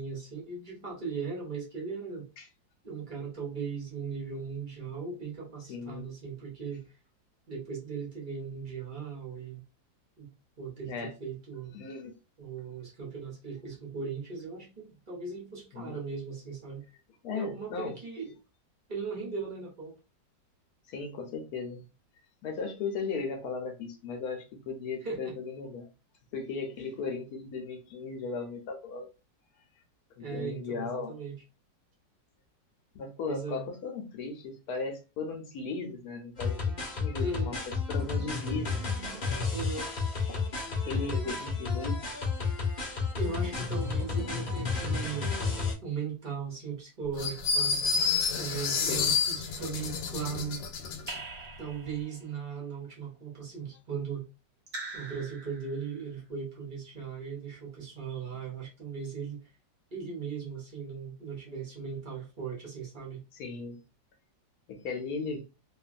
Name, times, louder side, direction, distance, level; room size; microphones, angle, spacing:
voice 1, 0.0-2.3 2.8-6.9 7.5-9.6 10.2-10.3 10.6-11.7 12.4-16.8 17.3-18.3 18.9-20.0 25.0-25.3 30.2-31.4 33.2-33.7 37.2-37.6 39.5-39.9 40.8-41.4 43.2-45.3 45.8-47.8 48.4-50.6 51.6-54.3 54.9-59.4 59.9-63.2, right 5 dB, 40° right, 0.7 m, -38 dB
voice 2, 5.7-6.1 10.8-11.1 11.7-12.1 15.7-16.0 17.2-17.9 20.9-21.8 22.4-25.9 26.3-29.1 30.2-31.1 32.9-38.7 40.3-42.2 48.3-48.5 48.9-49.1 58.3-58.4 63.3-63.8 64.7-65.4, left 4 dB, 65° left, 1.1 m, -37 dB
sound 1, 36.4-45.7, left 4 dB, 35° left, 0.7 m, -31 dB
sound 2, 47.2-51.2, left 5 dB, 80° left, 1.3 m, -29 dB
Raindrop / Drip, 51.1-52.3 54.7-56.0, right 3 dB, 75° right, 0.3 m, -42 dB
2.8 x 2.6 x 2.4 m
omnidirectional pair, 2.0 m